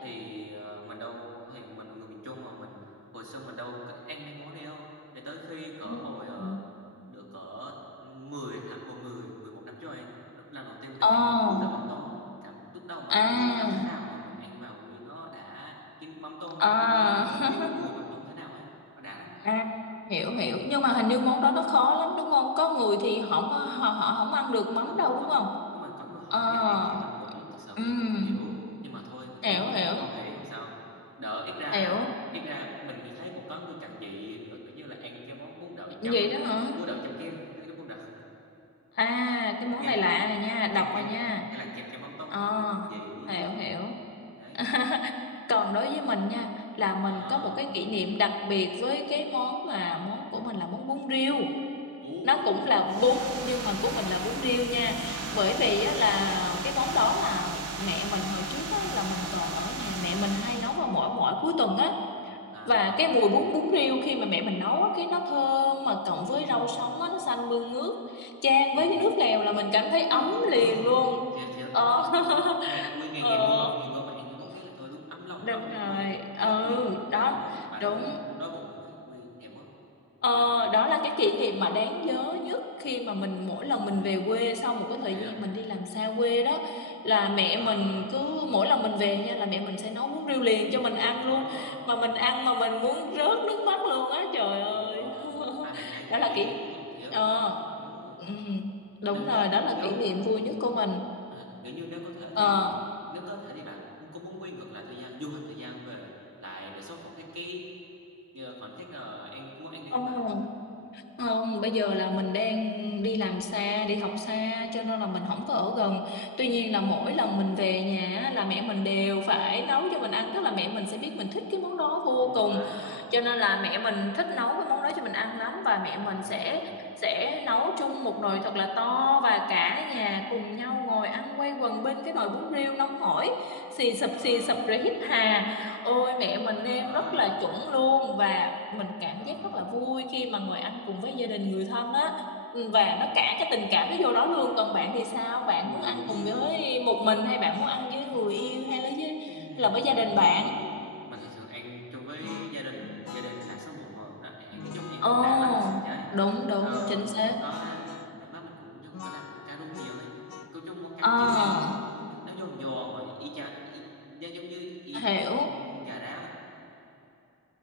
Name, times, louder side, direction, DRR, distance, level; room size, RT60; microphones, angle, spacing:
voice 1, 0.0-2.8 3.1-4.9 5.1-6.6 7.1-7.7 8.0-10.1 10.3-12.1 12.4-15.7 16.0-18.7 19.0-19.3 24.8-25.4 25.7-28.5 28.8-30.7 31.2-32.0 32.3-38.1 39.8-40.0 40.7-43.6 44.3-44.6 47.1-47.8 52.0-52.8 55.1-55.7 59.2-59.7 61.3-61.7 62.5-63.3 66.0-66.9 68.7-69.1 70.1-70.9 71.3-71.9 72.2-72.4 72.7-76.0 76.4-76.8 77.1-79.7 80.3-80.5 83.6-83.8 85.1-85.3 87.5-88.1 90.7-92.1 94.6-98.2 99.1-99.5 99.7-100.0 100.3-100.7 101.3-102.6 103.1-106.1 106.4-107.6 108.3-110.2 122.1-123.1 126.0-126.8 134.2-134.7 136.8-137.5 139.2-139.7 142.8-143.1 145.6-146.5 149.3-150.7 151.1-155.6 155.8-156.1 156.6-160.1 160.5-161.6 161.9-165.0 165.4-166.3, equal, 60° right, -2 dB, 2.1 m, -41 dB
voice 2, 11.0-11.7 13.1-13.8 16.6-17.9 19.4-25.5 26.3-27.0 27.8-28.4 29.4-30.1 31.7-32.1 36.0-36.8 39.0-41.4 42.3-42.9 43.3-43.9 44.5-45.1 45.5-51.5 52.2-61.9 62.3-62.4 62.7-71.2 71.7-72.9 73.2-73.7 75.4-77.3 77.8-78.2 80.2-96.5 97.1-97.6 98.2-98.7 99.0-101.0 102.4-102.8 109.9-110.5 111.2-126.6 127.0-142.1 142.5-150.5 155.0-155.8 156.1-157.4 161.0-161.7 164.9-165.5, left 4 dB, 45° left, 7 dB, 0.7 m, -27 dB
sound 1, 52.9-60.8, right 4 dB, 85° right, 0.8 m, -36 dB
sound 2, 146.1-146.7 147.5-149.0 150.0-151.4 152.2-153.7 154.5-155.9 156.7-157.0 157.3-158.1 158.9-160.7 161.2-164.3, left 6 dB, 85° left, 0.4 m, -42 dB
14.0 x 7.9 x 6.9 m, 2.7 s
head